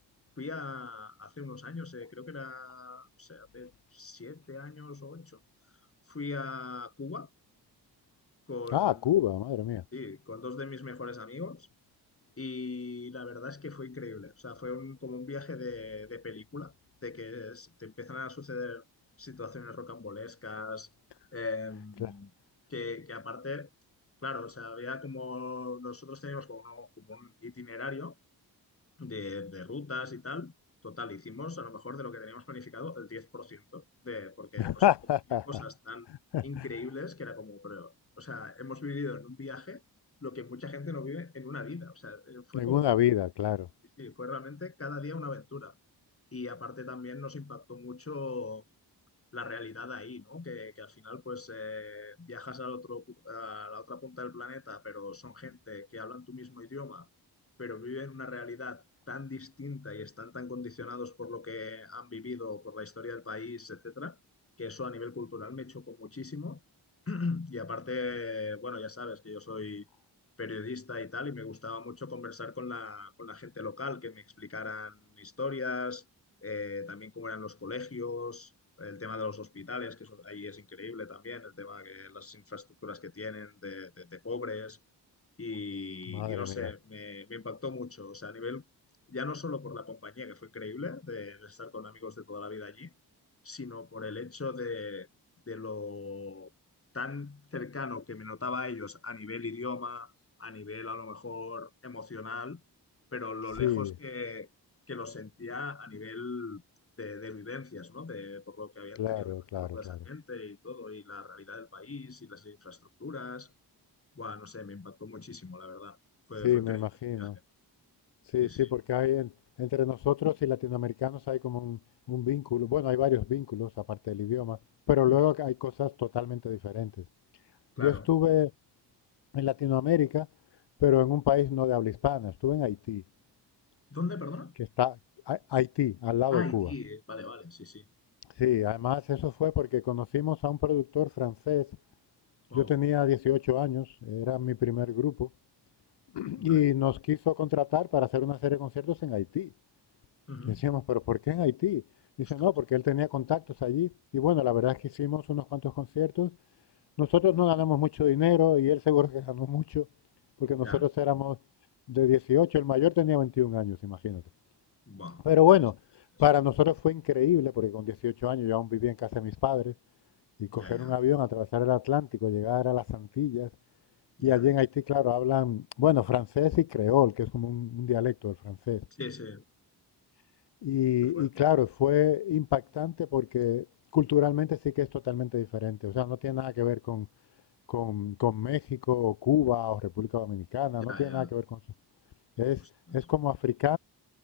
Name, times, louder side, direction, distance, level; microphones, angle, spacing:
voice 1, 0.4-5.4 6.1-7.3 8.5-9.0 9.9-11.7 12.4-16.7 17.0-18.8 19.2-20.9 21.3-22.3 22.7-23.7 24.2-28.1 29.0-30.5 30.8-34.9 35.5-36.1 36.4-39.8 40.2-42.9 44.0-45.7 46.3-48.6 49.3-57.1 57.6-64.2 64.6-66.6 67.1-69.9 70.4-76.0 76.4-78.5 78.8-84.8 85.4-88.6 89.1-92.9 93.4-95.1 95.5-96.5 96.9-100.1 100.4-102.6 103.1-104.5 104.9-106.6 107.0-113.5 114.1-116.0 116.3-116.9 117.1-117.3 118.4-118.7 125.1-125.2 127.8-128.1 133.9-134.5 136.3-137.8 142.5-142.8 146.4-146.7 150.3-150.7 152.2-152.5 160.6-160.9 164.9-165.6 170.6-171.0 174.2-174.5 179.0-179.4 181.0-181.3 190.8-191.3 192.6-193.1, left 4 dB, 35° left, 3.1 m, -40 dB
voice 2, 8.7-9.8 22.0-22.1 34.6-35.6 36.3-36.7 42.5-43.7 86.1-86.7 103.6-103.9 109.0-109.8 116.4-117.4 118.3-119.3 119.6-121.8 122.1-124.6 124.9-126.9 127.8-128.5 129.3-130.3 130.8-133.0 134.8-135.0 135.3-136.7 138.4-141.7 142.5-145.3 146.1-149.5 150.5-151.8 152.2-156.3 157.0-159.9 160.4-161.4 161.9-164.2 165.3-165.7 166.2-169.7 170.4-173.5 174.2-178.8 180.6-183.7 183.9-187.1 187.7-191.4 192.4-192.6 192.9-193.8, left 12 dB, 75° left, 0.6 m, -27 dB
wide cardioid pair, 125°, 41 cm